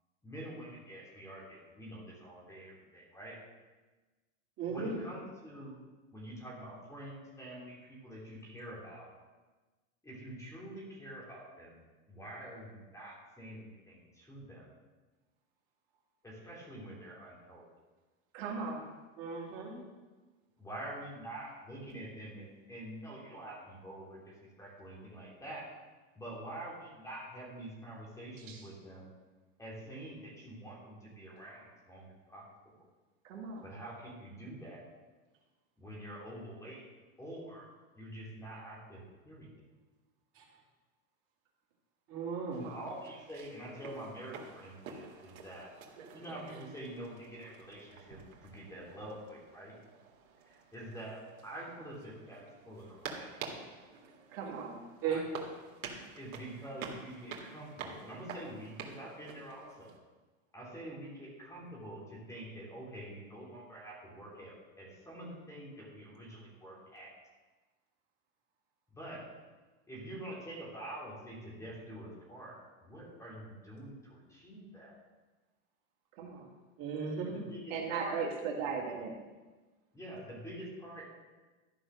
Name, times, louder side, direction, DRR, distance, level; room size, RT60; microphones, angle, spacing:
voice 1, 0.2-3.4 4.7-5.8 6.1-9.1 10.0-11.7 12.1-14.7 16.2-17.6 20.6-25.7 26.1-29.1 29.6-32.5 33.6-34.8 35.8-36.8 37.2-37.7 37.9-39.5 42.7-45.7 46.1-49.7 50.5-53.3 55.1-55.2 56.1-59.9 60.5-67.1 68.9-69.2 69.9-72.6 72.8-74.9 77.3-78.2 78.8-79.0 79.9-81.0, right 1 dB, 10° left, -4 dB, 3.1 m, -46 dB
voice 2, 4.6-4.9 19.2-19.8 40.4-40.5 42.1-42.6 55.0-55.2 76.8-77.4, right 6 dB, 35° right, -5 dB, 4.1 m, -36 dB
voice 3, 18.3-18.9 28.4-28.7 33.2-33.7 42.5-42.8 54.3-54.8 76.1-76.5 77.7-79.2, right 5 dB, 65° right, -1 dB, 2.0 m, -38 dB
echo footsteps on tile, 42.5-60.0, right 5 dB, 80° right, 2.1 m, -49 dB
13.0 x 5.4 x 6.3 m, 1.2 s
supercardioid pair, 135°, 40 cm